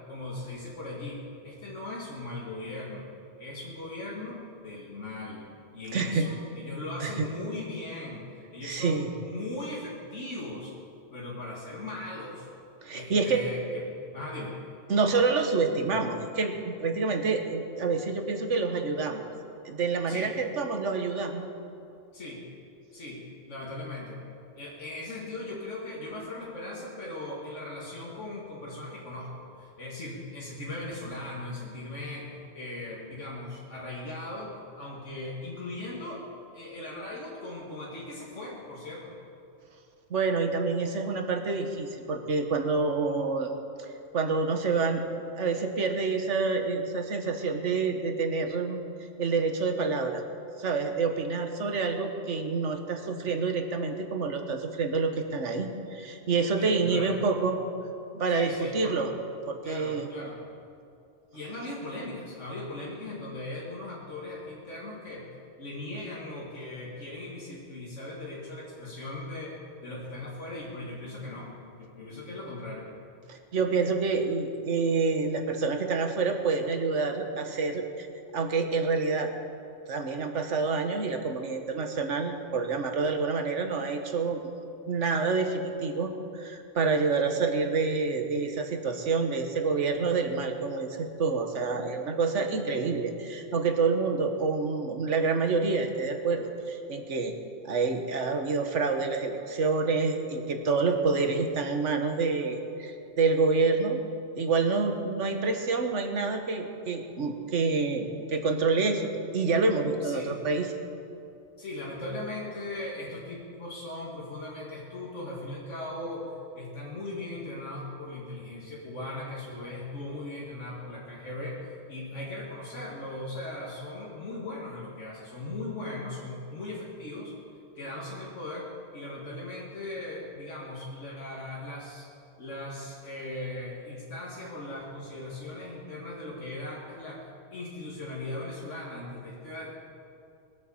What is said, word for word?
Como se dice por allí, este no es un mal gobierno, es un gobierno del mal. Y en eso ellos lo hacen muy bien, ellos Sí. son muy efectivos, pero para ser malos, Y es que este, ah, dime. no solo los subestimamos, es que prácticamente a veces yo pienso que los ayudamos. De la manera que Sí, actuamos, los ayudamos. sí, sí, lamentablemente. En, en ese sentido, yo creo que yo me aferro a la esperanza, pero en la relación con, con personas que conozco. Es decir, en sentirme venezolano, en sentirme, eh, digamos, arraigado, aunque incluyendo eh, el arraigo con, con aquel que se fue, por cierto. Bueno, y también esa es una parte difícil, porque cuando, cuando uno se va, a veces pierde esa, esa sensación de, de tener el derecho de palabra, ¿sabes? De opinar sobre algo que no estás sufriendo directamente como lo están sufriendo los que están ahí. Y eso te Sí, inhibe un claro. poco para Sí, sí, de acuerdo. discutirlo, Claro, porque claro. Y han habido polémicas, ha habido polémicas en donde hay algunos actores internos que le niegan o que quieren invisibilizar el derecho a la expresión de, de los que están afuera, y pues yo pienso que no, yo, yo pienso que es lo contrario. yo pienso que, que las personas que están afuera pueden ayudar a hacer, aunque en realidad también han pasado años y la comunidad internacional, por llamarlo de alguna manera, no ha hecho nada definitivo para ayudar a salir de, de esa situación, de ese gobierno del mal, como dices tú. O sea, es una cosa increíble. Aunque todo el mundo, o la gran mayoría, esté de acuerdo en que hay, ha habido fraude en las elecciones y que todos los poderes están en manos de, del gobierno, igual no, no hay presión, no hay nada que, que, que, que controle eso. Y ya lo hemos visto en otros países. Sí, sí, lamentablemente estos tipos son profundamente astutos, al fin y al cabo están muy bien entrenados por la inteligencia cubana, que a su vez estuvo muy bien entrenada por la K G B, y hay que reconocerlo, o sea, son muy buenos en lo que hacen, son muy buenos, son muy efectivos, quedándose en el poder, y lamentablemente, digamos, la- las, las eh, instancias o las consideraciones internas de lo que era la institucionalidad venezolana, desde este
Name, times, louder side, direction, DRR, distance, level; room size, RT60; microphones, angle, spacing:
voice 1, 0.1-3.1 3.4-5.5 5.7-8.2 8.5-10.7 11.1-12.5 12.9-14.5 20.1-20.3 22.1-22.4 22.9-23.2 23.5-24.2 24.6-34.5 34.8-36.2 36.5-39.2 56.6-57.2 58.3-59.0 59.6-60.4 61.3-65.2 65.6-71.5 71.8-72.9 110.0-110.3 111.6-127.3 127.8-132.1 132.4-137.3 137.5-139.7, left 2 dB, 85° left, -5 dB, 2.5 m, -38 dB
voice 2, 5.9-6.3 7.0-7.3 8.6-9.1 12.8-13.4 14.9-19.2 19.6-21.5 40.1-43.5 43.8-43.9 44.1-45.0 45.4-48.8 49.2-50.2 50.6-57.6 58.1-59.1 59.5-60.1 73.3-78.1 78.3-79.3 79.9-84.4 84.9-86.1 86.4-97.3 97.7-104.0 104.3-110.7, right 4 dB, 80° right, 5 dB, 1.6 m, -27 dB
21.0 x 8.2 x 7.1 m, 2.6 s
omnidirectional pair, 1.2 m